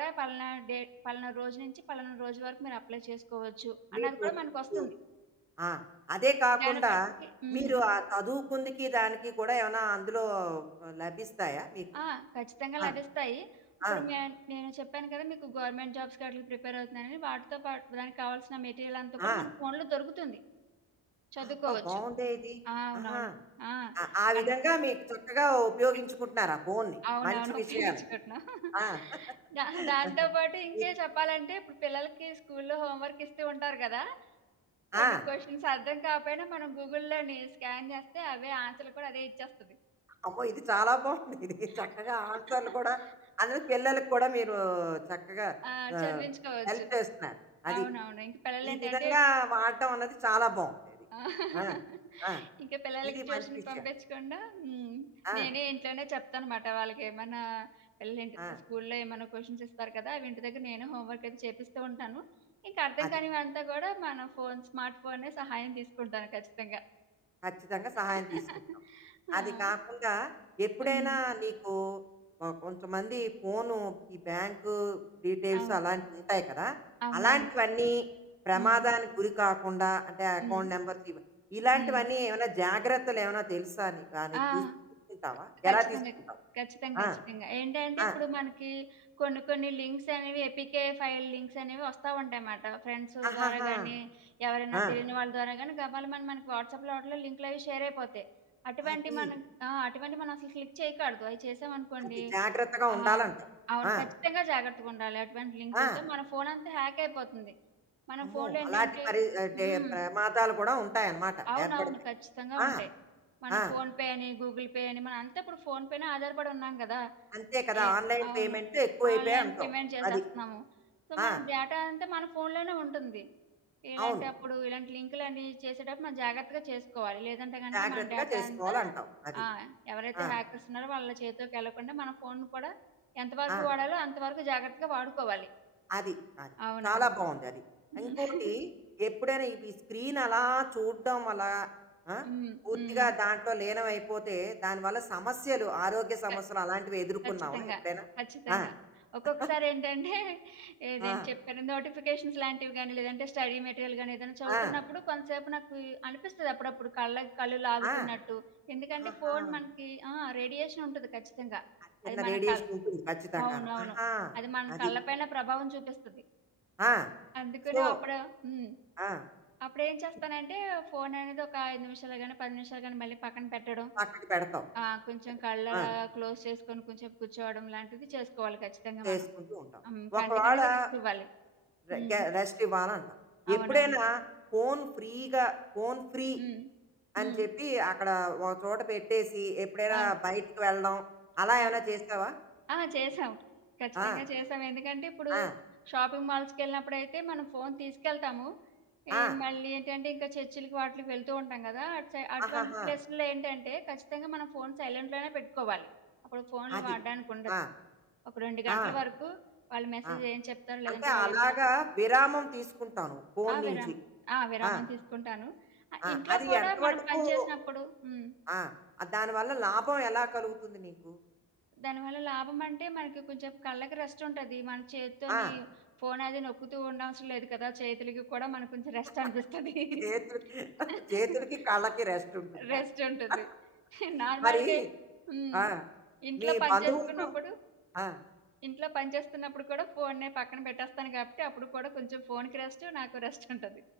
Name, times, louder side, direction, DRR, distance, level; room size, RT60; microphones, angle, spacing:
voice 1, 0.0-5.0 6.6-7.8 11.9-13.5 13.9-20.4 21.3-22.0 22.7-23.3 23.6-24.0 24.3-24.5 27.0-34.2 34.9-39.5 41.7-41.9 42.5-42.8 45.6-46.9 47.7-49.2 51.1-55.1 55.3-57.7 58.0-58.4 58.7-62.2 62.6-66.8 68.1-68.6 68.8-69.7 70.8-71.2 75.5-75.8 77.0-77.5 78.5-78.8 80.4-80.7 81.7-82.1 84.3-84.8 85.6-86.1 86.5-98.2 98.6-102.3 102.9-103.3 103.7-107.5 108.1-109.1 109.5-110.0 111.5-112.9 113.4-117.1 117.7-117.9 118.2-118.6 119.0-120.6 121.1-123.3 123.8-128.9 129.3-132.8 133.1-135.5 136.6-137.1 137.9-138.6 142.2-143.1 146.3-146.4 147.2-147.8 148.2-148.7 149.1-158.4 158.7-161.6 162.0-162.6 163.4-164.0 164.3-166.2 167.3-168.7 169.6-173.9 174.7-179.2 179.8-181.3 181.9-182.3 183.5-183.9 186.4-186.7 187.2-187.5 189.9-190.2 191.5-191.7 192.7-193.4 193.8-195.5 195.9-198.6 199.1-205.9 206.3-207.5 208.4-209.4 209.7-211.5 213.5-214.0 214.3-215.5 215.9-218.3 221.8-225.7 226.0-230.1 230.9-231.4 232.5-233.5 233.9-234.8 235.3-235.7 236.2-237.6 238.6-243.8, right 8 dB, 65° right, 10 dB, 0.6 m, -36 dB
voice 2, 3.9-4.3 4.7-4.9 5.6-5.8 6.1-7.1 7.5-11.8 12.8-12.9 13.8-14.0 19.2-19.5 21.4-22.6 22.9-23.3 24.0-27.0 27.2-28.0 28.7-29.0 29.7-29.9 30.8-30.9 34.9-35.2 40.2-43.0 43.4-45.5 45.9-46.2 46.6-47.3 47.6-47.8 48.7-50.7 51.5-51.8 52.2-52.4 53.1-53.4 55.2-55.5 58.4-58.6 67.4-68.4 69.3-70.3 70.6-72.0 72.4-76.8 77.1-78.1 78.5-81.2 81.5-84.6 85.2-85.8 87.0-87.2 88.0-88.1 93.2-93.9 94.7-94.9 99.1-99.3 102.0-103.3 103.8-104.0 105.7-106.0 108.2-111.9 112.6-112.8 113.5-113.7 117.3-119.7 120.0-120.2 121.2-121.4 124.0-124.2 127.7-129.3 130.1-130.3 133.5-133.7 135.9-136.5 136.8-137.5 138.0-138.7 139.0-141.7 142.1-142.3 142.6-148.0 148.5-148.7 151.0-151.3 154.4-154.7 157.8-158.1 159.0-159.5 162.0-164.3 164.7-164.9 166.8-167.1 167.7-168.0 169.0-169.2 174.0-174.6 175.7-175.9 179.0-179.7 180.1-180.9 181.9-183.0 183.5-184.2 184.5-186.4 187.1-191.0 191.4-192.3 194.0-194.2 195.3-195.5 199.1-199.4 202.4-202.9 206.7-206.8 207.5-207.7 208.7-208.9 210.0-210.2 210.9-213.8 214.6-214.8 216.0-217.5 218.5-218.7 219.0-221.2 225.3-225.5 230.0-232.8 234.4-234.9 235.5-235.8 236.4-237.3 237.9-238.2, right 2 dB, 5° right, 12 dB, 0.8 m, -31 dB
12.0 x 6.3 x 6.6 m, 1.3 s
cardioid pair, 70°, 45 cm